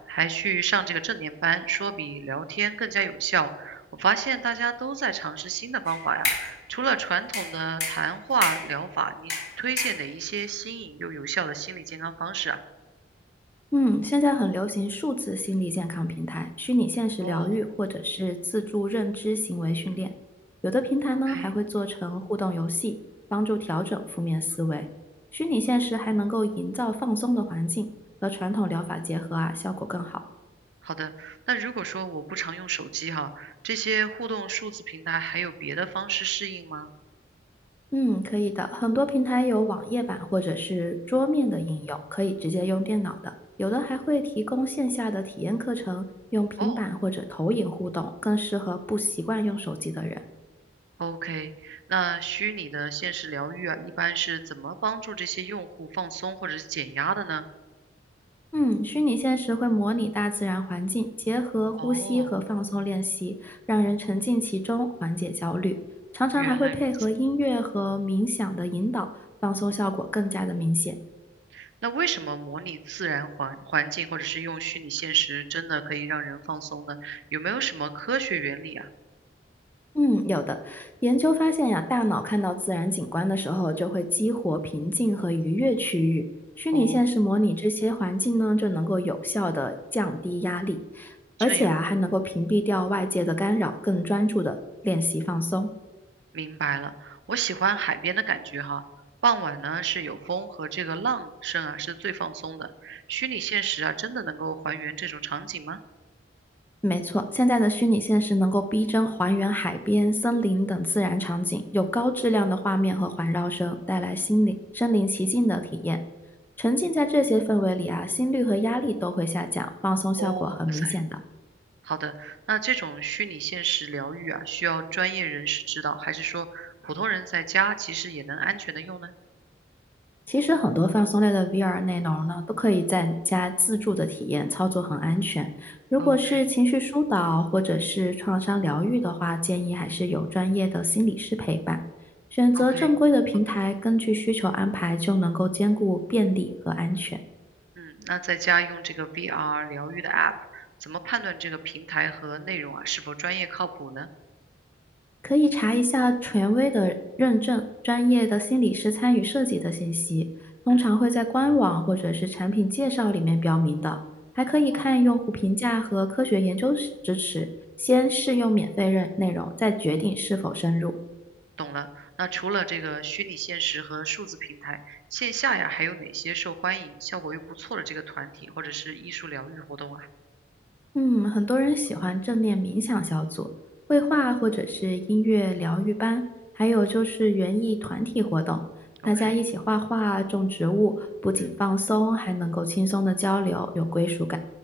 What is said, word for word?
还去上这个正念班，说比聊天更加有效。我发现大家都在尝试新的方法呀。除了传统的谈话疗法，你推荐哪一些新颖又有效的心理健康方式啊？嗯，现在很流行数字心理健康平台、虚拟现实疗愈哦或者是自助认知行为训练。有的平台呢还，OK，会做成互动游戏，帮助调整负面思维。虚拟现实还能够营造放松的环境，和传统疗法结合啊，效果更好。好的。那如果说我不常用手机哈，这些互动数字平台还有别的方式适应吗？嗯，可以的。很多平台有网页版或者是桌面的应用，可以直接用电脑的。有的还会提供线下的体验课程，用平哦板或者投影互动，更适合不习惯用手机的人。，OK。那虚拟的现实疗愈啊，一般是怎么帮助这些用户放松或者是减压的呢？嗯，虚拟现实会模拟大自然环境，结合呼吸和哦，放松练习，让人沉浸其中，缓解焦虑。常常还原会配合来如此。音乐和冥想的引导，放松效果更加的明显。那为什么模拟自然环环境或者是用虚拟现实真的可以让人放松呢？有没有什么科学原理啊？嗯，有的。研究发现呀，大脑看到自然景观的时候，就会激活平静和愉悦区域。虚拟现实哦，模拟这些环境呢，就能够有效的降低压力，而且啊，这样。还能够屏蔽掉外界的干扰，更专注的练习放松。明白了。我喜欢海边的感觉哈。傍晚呢是有风和这个浪声啊，是最放松的。虚拟现实啊，真的能够还原这种场景吗？没错，现在的虚拟现实能够逼真还原海边、森林等自然场景，有高质量的画面和环绕声，带来心灵身临其境的体验。沉浸在这些氛围里啊，心率和压力都会下降，放松效果很哦，哇塞。明显的。好的。那这种虚拟现实疗愈啊，需要专业人士指导，还是说普通人在家其实也能安全的用呢？其实很多放松类的 V R 内容呢，都可以在家自助的体验，操作很安全。如果是 OK。情绪疏导或者是创伤疗愈的话，建议还是有专业的心理师陪伴。选择正 OK。规的平台，根据需求安排，就能够兼顾便利和安全。嗯，那在家用这个 V R 疗愈的 App，怎么判断这个平台和内容啊是否专业靠谱呢？可以查一下权威的认证、专业的心理师参与设计的信息，通常会在官网或者是产品介绍里面标明的。还可以看用户评价和科学研究支持，先试用免费认内容，再决定是否深入。懂了。那除了这个虚拟现实和数字平台，线下呀还有哪些受欢迎、效果又不错的这个团体或者是艺术疗愈活动啊？嗯，很多人喜欢正念冥想小组、绘画或者是音乐疗愈班，还有就是园艺团体活动，大家一 OK。起画画、种植物，不仅放松，还能够轻松的交流，有归属感。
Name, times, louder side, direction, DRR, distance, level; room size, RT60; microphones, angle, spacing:
voice 1, 0.1-12.6 17.2-17.6 21.3-21.5 30.8-36.9 46.6-46.8 51.0-57.5 61.8-62.3 66.3-66.8 71.5-78.9 86.7-87.0 91.4-91.7 96.3-98.8 99.2-105.8 120.2-121.0 121.8-129.1 136.0-136.4 142.5-142.9 147.8-154.1 160.7-160.8 164.7-164.8 171.6-180.1 189.1-189.4 191.4-191.5, right 7 dB, 75° right, 13 dB, 0.5 m, -29 dB
sound 1, 5.9-6.6 7.3-8.8 9.3-10.4, left 4 dB, 65° left, 2.6 m, -30 dB
voice 2, 13.7-20.1 20.6-22.9 23.3-24.9 25.3-27.9 28.2-30.2 37.9-43.3 43.6-46.0 46.3-50.2 58.5-65.8 66.1-69.1 69.4-70.9 79.9-86.2 86.6-91.1 91.4-94.6 94.8-95.7 106.8-116.0 116.6-121.2 130.3-141.8 142.3-147.2 155.2-160.2 160.7-164.0 164.4-167.5 167.8-170.9 180.9-183.5 183.9-186.2 186.6-188.6 189.0-190.9 191.2-194.4, equal, 10° left, 9 dB, 0.5 m, -25 dB
10.5 x 5.6 x 5.0 m, 1.2 s
head